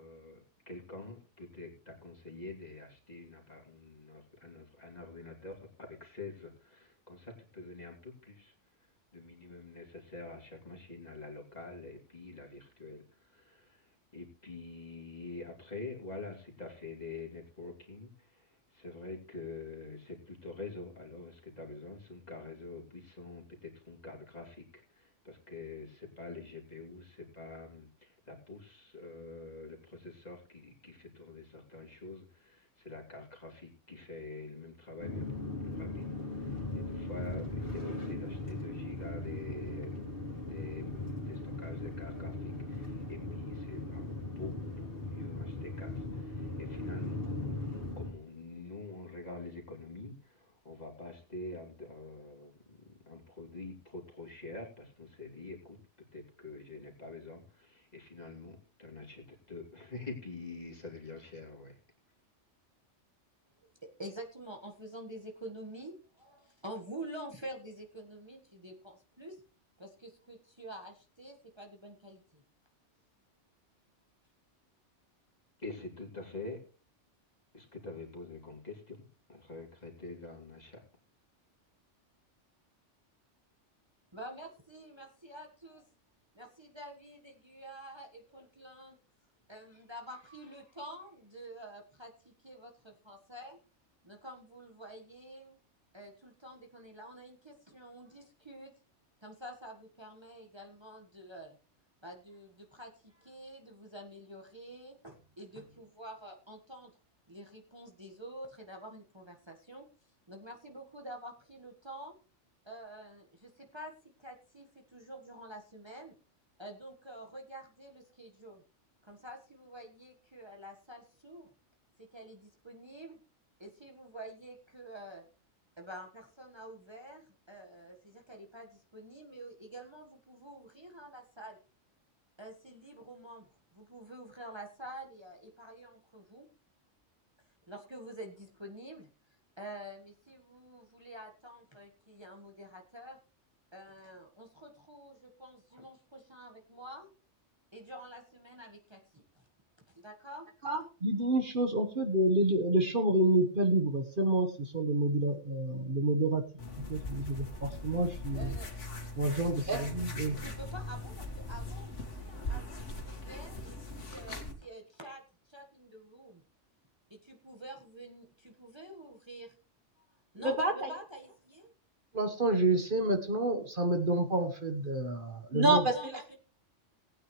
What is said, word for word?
euh, quelqu'un peut t'acconseiller d'acheter un, un, un ordinateur avec seize. Comme ça, tu peux donner un peu plus de minimum nécessaire à chaque machine, à la locale et puis la virtuelle. Et puis après, voilà, si tu as fait des networking, c'est vrai que c'est plutôt réseau. Alors, ce que tu as besoin, c'est un carte réseau puissant, peut-être une carte graphique, parce que c'est pas les G P U, c'est pas la puce, euh, le processeur qui, qui fait tourner certaines choses, c'est la carte graphique qui fait le même travail, mais beaucoup plus rapide. Et des fois, il est possible d'acheter deux gigas de, de, de stockage de carte graphique, et puis c'est beaucoup, beaucoup mieux d'acheter quatre. Et finalement, comme nous, on regarde les économies, on ne va pas acheter un, un, un produit trop trop cher, parce qu'on s'est dit, écoute, peut-être que je n'ai pas besoin. Et finalement, tu en achètes deux, et puis ça devient cher, ouais. Exactement, en faisant des économies, en voulant faire des économies, tu dépenses plus, parce que ce que tu as acheté, c'est pas de bonne qualité. Et c'est tout à fait ce que tu avais posé comme question, regretter d'un achat. Bah merci, merci à tous. Merci David, Eguya et Paul-Clin euh, d'avoir pris le temps de euh, pratiquer votre français. Donc, comme vous le voyez, euh, tout le temps, dès qu'on est là, on a une question, on discute. Comme ça, ça vous permet également de, euh, bah, de, de pratiquer, de vous améliorer et de pouvoir euh, entendre les réponses des autres et d'avoir une conversation. Donc, merci beaucoup d'avoir pris le temps. Euh, je ne sais pas si Cathy fait toujours durant la semaine. Euh, donc, euh, regardez le schedule. Comme ça, si vous voyez que euh, la salle s'ouvre, c'est qu'elle est disponible. Et si vous voyez que euh, eh ben, personne n'a ouvert, euh, c'est-à-dire qu'elle n'est pas disponible. Mais également, vous pouvez ouvrir hein, la salle. Euh, c'est libre aux membres. Vous pouvez ouvrir la salle et, euh, et parler entre vous lorsque vous êtes disponible. Euh, mais si vous voulez attendre qu'il y ait un modérateur, euh, on se retrouve, je pense, dimanche prochain avec moi et durant la semaine avec Cathy. D'accord? D'accord. Dites-moi une chose, en fait, les, les chambres ne sont pas libres, seulement ce sont les, modéra euh, les modérateurs. Parce que moi, je suis euh, agent de service. Et... Tu peux pas, avant, parce que avant, avant, chat, chat in the room. Et tu pouvais revenir, tu pouvais ouvrir. Non, tu peux pas, t'as essayé? Pour l'instant, j'ai essayé, maintenant, ça ne me donne pas en fait de... Non, parce que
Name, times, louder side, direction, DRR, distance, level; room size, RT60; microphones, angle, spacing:
voice 1, 0.0-8.5 9.1-13.0 13.3-13.8 14.1-18.5 18.7-35.3 35.6-36.1 36.3-40.1 40.3-52.8 53.1-55.8 56.1-61.7 75.6-76.6 77.5-80.8, left 3 dB, 35° left, 0 dB, 3.0 m, -46 dB
sound 1, 35.0-48.1, left 2 dB, 50° left, 2.8 m, -38 dB
voice 2, 63.8-69.4 69.8-72.4 84.1-85.9 86.3-89.0 89.5-93.6 94.0-95.6 95.9-98.7 99.2-101.6 102.0-106.9 107.3-109.9 110.3-112.2 112.6-113.9 114.2-116.1 116.6-118.6 119.0-121.5 122.0-123.2 123.6-125.3 125.8-131.6 132.4-136.4 137.7-139.1 139.6-143.2 143.7-147.1 147.7-149.4 149.9-150.5 158.3-158.7 160.4-166.4 167.1-169.5 170.0-170.1 170.3-171.7 175.8-176.4, right 1 dB, 20° right, 1 dB, 1.6 m, -48 dB
voice 3, 150.6-156.4 156.9-158.5 159.2-160.4 170.4-170.9 172.1-176.2, right 1 dB, 45° right, 5 dB, 1.5 m, -28 dB
sound 2, 156.6-164.5, left 1 dB, 80° left, 2.3 m, -40 dB
19.0 x 9.2 x 3.2 m, 0.35 s
omnidirectional pair, 1.2 m